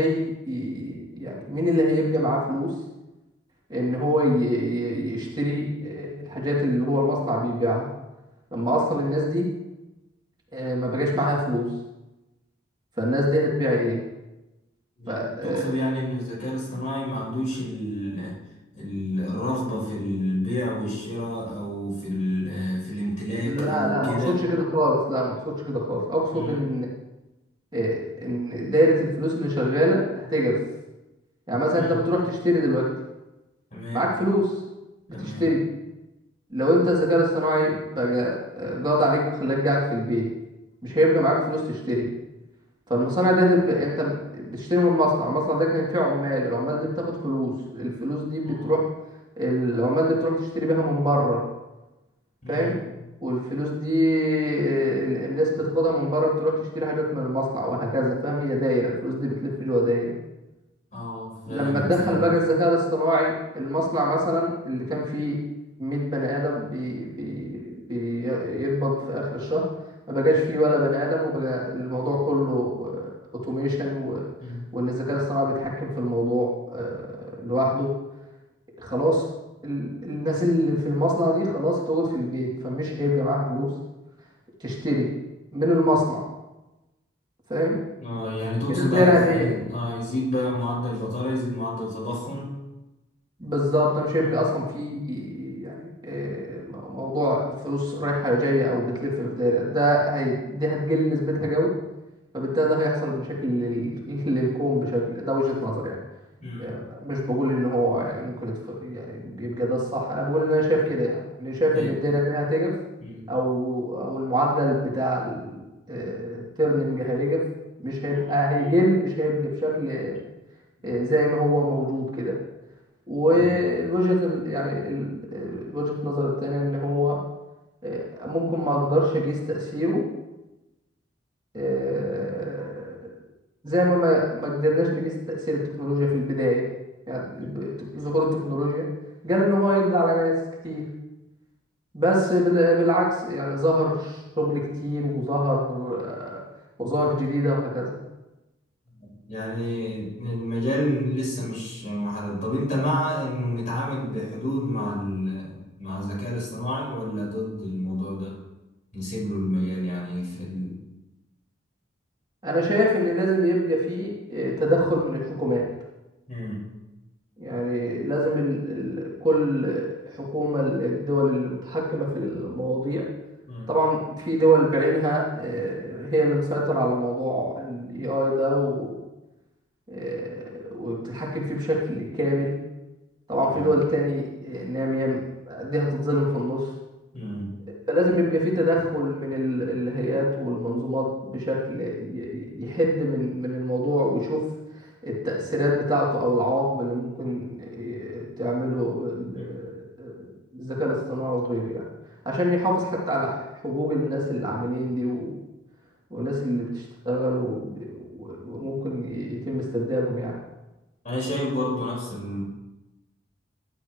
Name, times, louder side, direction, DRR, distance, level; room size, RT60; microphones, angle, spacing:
voice 1, 0.0-2.7 3.7-7.9 8.5-9.5 10.5-11.7 13.0-14.0 15.1-15.7 23.3-26.8 27.7-30.6 31.5-32.9 33.9-34.5 35.2-35.6 36.5-40.3 40.8-42.1 42.9-48.9 49.4-51.4 52.5-52.8 53.2-60.1 61.5-65.4 65.8-69.7 70.1-73.1 73.4-74.2 74.7-77.0 77.4-77.9 78.8-79.2 79.6-83.7 84.6-85.1 85.5-86.2 87.5-87.8 88.7-89.5 93.4-101.7 102.3-106.0 106.6-112.7 113.3-115.6 115.9-117.5 117.8-120.2 120.8-122.4 123.1-127.2 127.8-130.1 131.5-133.2 133.6-136.7 137.1-138.9 139.2-140.4 140.6-140.8 141.9-146.4 146.8-148.0 162.4-165.7 167.4-173.1 173.7-178.9 179.9-182.5 183.3-186.7 187.9-194.5 195.0-200.3 200.5-201.8 202.2-205.4 206.1-210.4, equal, 25° right, -4 dB, 3.1 m, -24 dB
voice 2, 15.0-18.4 18.7-24.4 26.3-26.6 31.7-32.1 33.7-34.0 35.1-35.5 48.4-48.8 52.4-52.8 60.9-62.3 74.4-74.8 88.0-92.5 94.2-94.5 106.4-106.8 111.7-111.9 113.0-113.3 118.1-118.2 118.6-118.8 123.3-123.6 137.4-137.6 149.0-158.4 158.9-160.8 166.3-166.6 173.5-173.7 177.6-177.7 183.5-183.8 187.1-187.6 199.4-199.6 211.0-212.4, left 1 dB, 40° left, -4 dB, 5.2 m, -29 dB
17.5 x 12.0 x 3.2 m, 0.98 s
head